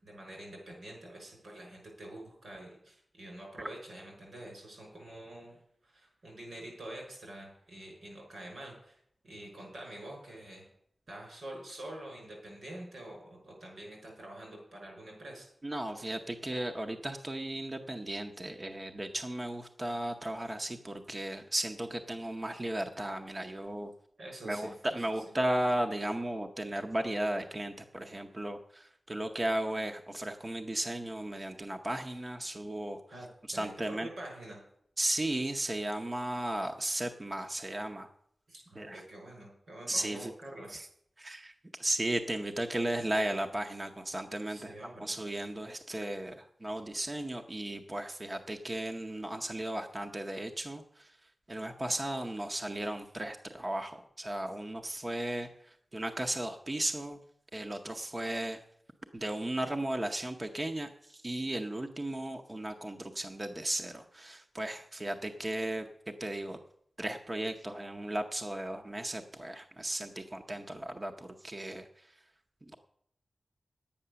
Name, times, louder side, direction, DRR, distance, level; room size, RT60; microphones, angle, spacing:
voice 1, 0.0-5.6 5.8-9.0 9.2-10.7 11.1-15.5 24.2-24.7 33.1-33.3 33.5-34.6 38.5-40.8 44.5-45.1, right 1 dB, 85° right, 0 dB, 5.9 m, -46 dB
voice 2, 15.6-23.9 24.4-33.0 33.5-34.1 35.0-38.1 38.8-39.0 39.9-40.3 40.7-40.9 41.2-41.5 41.8-44.7 45.0-57.2 57.5-58.6 59.1-66.6 67.0-72.2 72.6-72.7, right 1 dB, 25° right, 3 dB, 0.8 m, -35 dB
10.5 x 8.8 x 6.8 m, 0.70 s
wide cardioid pair, 105°, 0 cm